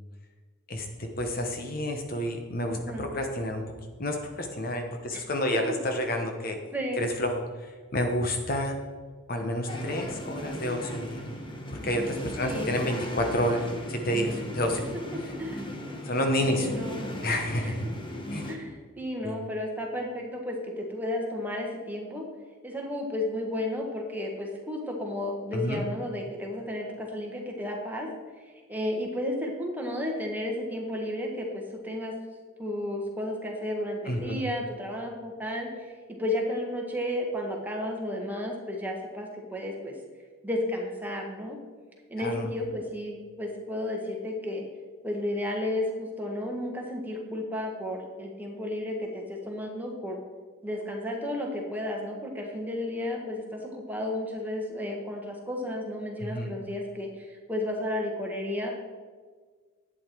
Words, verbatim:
Este, pues así estoy, me gusta Ujú. procrastinar un poquito, no es procrastinar, ¿eh? Porque eso es cuando ya la estás regando que que Sí. eres flojo. Me gusta al menos tres horas de ocio al día, porque hay otras personas que tienen veinticuatro horas, siete días de ocio. Son los ninis. No. Sí, no, pero está perfecto, pues, que te puedas tomar ese tiempo. Es algo, pues, muy bueno porque, pues, justo como decías, ¿no? Ujú. Lo de que te gusta tener tu casa limpia, que te da paz, eh, y pues, este el punto, ¿no? De tener ese tiempo libre que, pues, tú tengas tus cosas que hacer durante el día, tu Ujú. trabajo, tal, y pues, ya que en la noche, cuando acabas lo demás, pues, ya sepas que puedes, pues, descansar, ¿no? En ese Claro. sentido, pues sí, pues, puedo decirte que, pues, lo ideal es justo, ¿no? Nunca sentir culpa por el tiempo libre que te estés tomando, por descansar todo lo que puedas, ¿no? Porque al fin del día, pues, estás ocupado muchas veces, eh, con otras cosas, ¿no? Mencionas que los Ujú. días que, pues, vas a la licorería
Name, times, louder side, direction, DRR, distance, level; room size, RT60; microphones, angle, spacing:
voice 1, 0.7-3.6 4.0-6.6 7.0-8.8 9.3-11.2 11.7-14.8 15.2-15.3 16.0-16.7 17.2-17.8 18.3-18.5 19.2-19.3 25.5-25.8 34.1-34.4 42.2-42.5 56.2-56.5, equal, 45° left, 4 dB, 1.0 m, -29 dB
voice 2, 2.7-3.1 5.1-5.2 6.7-7.0 12.4-12.8 15.1-15.7 16.5-17.1 17.6-17.7 18.4-22.3 22.6-28.1 28.4-32.1 32.6-39.9 40.4-41.6 42.1-44.6 45.0-50.2 50.6-58.7, left 1 dB, 10° right, 0 dB, 1.6 m, -33 dB
sound 1, 9.7-18.6, left 1 dB, 25° left, 1.1 m, -37 dB
11.0 x 8.8 x 4.6 m, 1.5 s
head